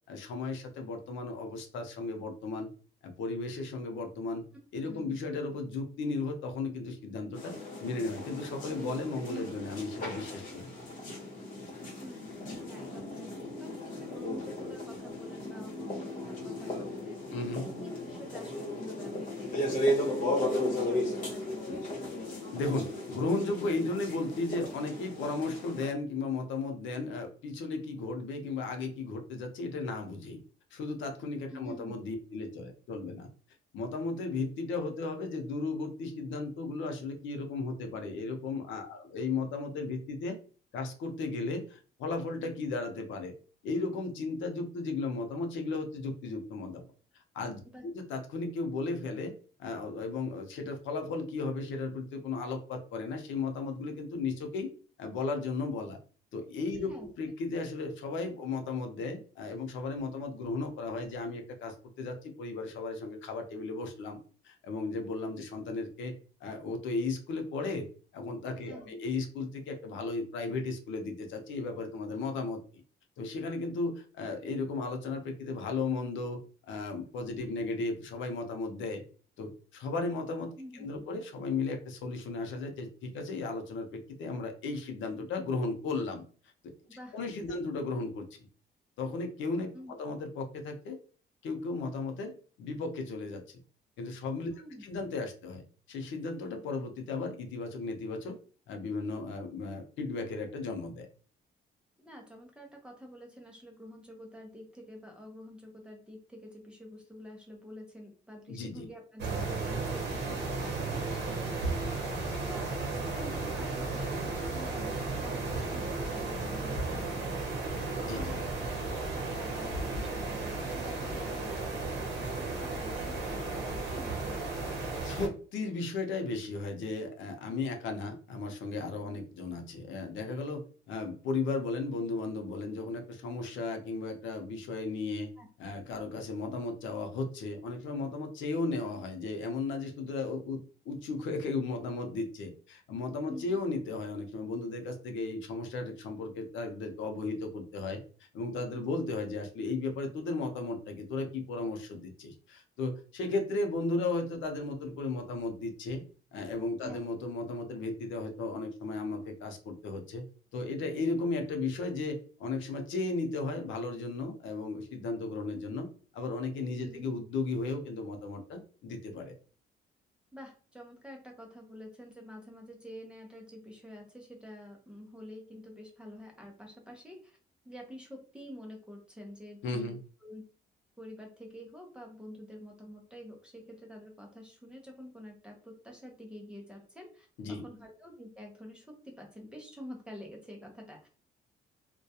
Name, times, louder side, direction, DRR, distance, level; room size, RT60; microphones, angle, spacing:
voice 1, 0.1-2.7 3.0-4.4 4.7-10.7 17.3-17.6 22.5-30.4 30.7-33.3 33.7-40.4 40.7-43.3 43.6-46.8 47.3-49.3 49.6-54.7 55.0-56.0 56.3-64.2 64.4-66.1 66.4-67.9 68.1-72.6 73.2-76.4 76.7-79.0 79.4-86.2 86.6-88.5 89.0-91.0 91.4-93.6 94.0-94.5 94.8-95.6 95.9-98.3 98.7-101.1 108.5-108.8 118.0-118.4 125.0-135.3 135.6-148.0 148.3-156.0 156.3-160.2 160.5-165.9 166.1-169.3 179.6-180.0 187.4-187.6, left 3 dB, 85° left, 4 dB, 0.6 m, -35 dB
voice 2, 4.8-5.2 12.0-21.8 31.5-32.0 47.6-47.9 56.9-57.1 68.7-69.0 80.6-80.9 86.9-87.2 87.5-87.6 89.7-89.9 94.5-94.8 102.0-112.1 112.4-118.8 119.1-124.6 129.0-129.2 135.4-135.5 143.3-143.6 148.7-148.8 156.8-157.0 166.8-167.1 170.3-177.4 177.6-180.4 181.0-191.1, equal, 5° right, 0 dB, 0.6 m, -48 dB
sound 1, 7.3-25.9, left 1 dB, 45° left, 1.0 m, -36 dB
sound 2, 109.2-125.3, right 3 dB, 65° right, 0.8 m, -34 dB
2.3 x 2.2 x 2.7 m, 0.40 s
cardioid pair, 145°, 19 cm